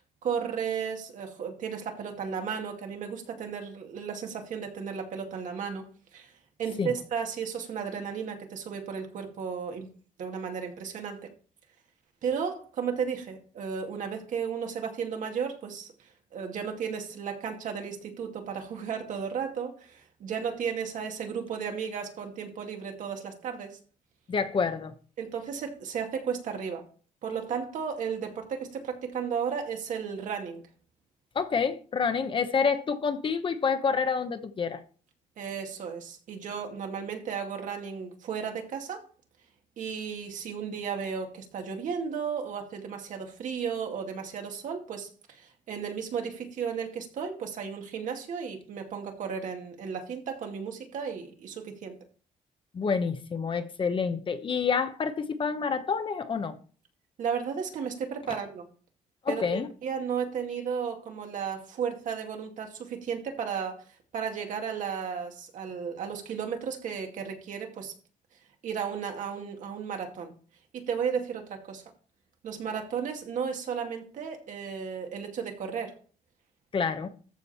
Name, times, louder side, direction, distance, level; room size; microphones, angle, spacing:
voice 1, 0.2-5.9 6.1-6.3 6.6-9.9 10.2-11.3 12.2-23.8 25.2-26.8 27.2-30.6 35.4-39.0 39.8-51.9 57.2-58.6 59.3-63.8 64.1-67.9 68.6-70.3 70.7-71.8 72.4-75.9, right 7 dB, 70° right, 2.3 m, -34 dB
voice 2, 24.3-24.9 31.3-34.8 52.7-56.6 59.2-59.7 76.7-77.1, left 5 dB, 40° left, 1.0 m, -28 dB
14.0 x 5.2 x 4.3 m
cardioid pair, 110°, 14 cm